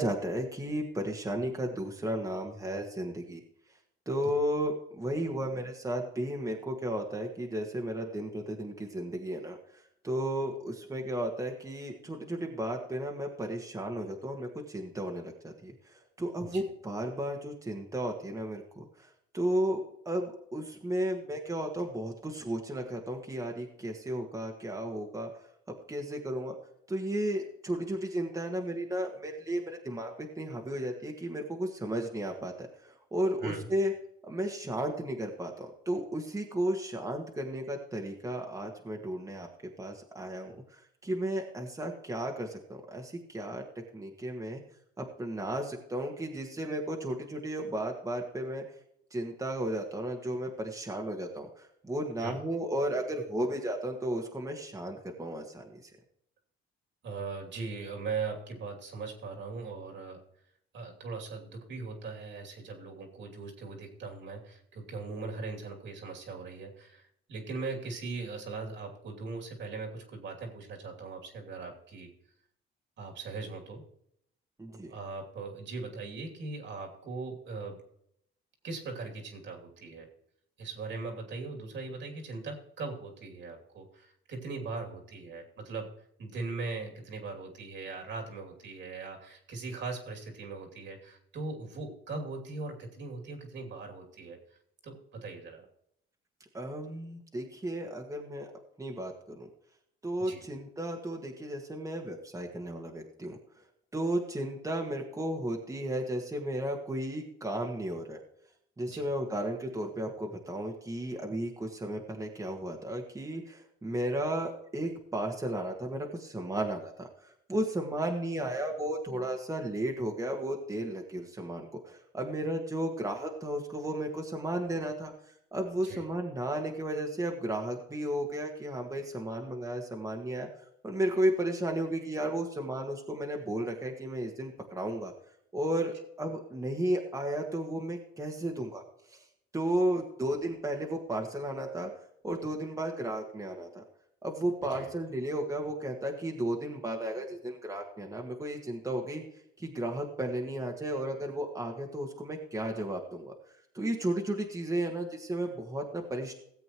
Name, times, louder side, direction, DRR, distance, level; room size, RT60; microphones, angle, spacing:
voice 1, 0.0-3.4 4.0-15.7 16.2-25.3 25.9-26.5 26.9-33.9 34.2-39.5 39.8-43.6 43.9-44.6 45.0-48.6 49.1-55.8 74.6-74.9 96.5-98.5 98.8-99.5 100.0-103.4 103.9-108.2 108.8-125.1 125.5-130.5 130.8-135.1 135.5-138.8 139.1-139.2 139.5-141.9 142.2-143.8 144.2-149.2 149.6-153.3 153.7-156.3, right 1 dB, 15° right, 1 dB, 1.7 m, -34 dB
voice 2, 16.4-16.7 33.4-33.7 52.2-52.3 57.0-60.2 60.7-72.1 73.0-73.8 74.9-77.8 78.6-80.1 80.6-85.9 86.2-94.4 94.8-95.7 100.2-100.5 108.9-109.1 125.8-126.1 144.7-144.9, right 4 dB, 60° right, 1 dB, 2.9 m, -40 dB
17.5 x 7.8 x 3.1 m, 0.73 s
cardioid pair, 105°, 21 cm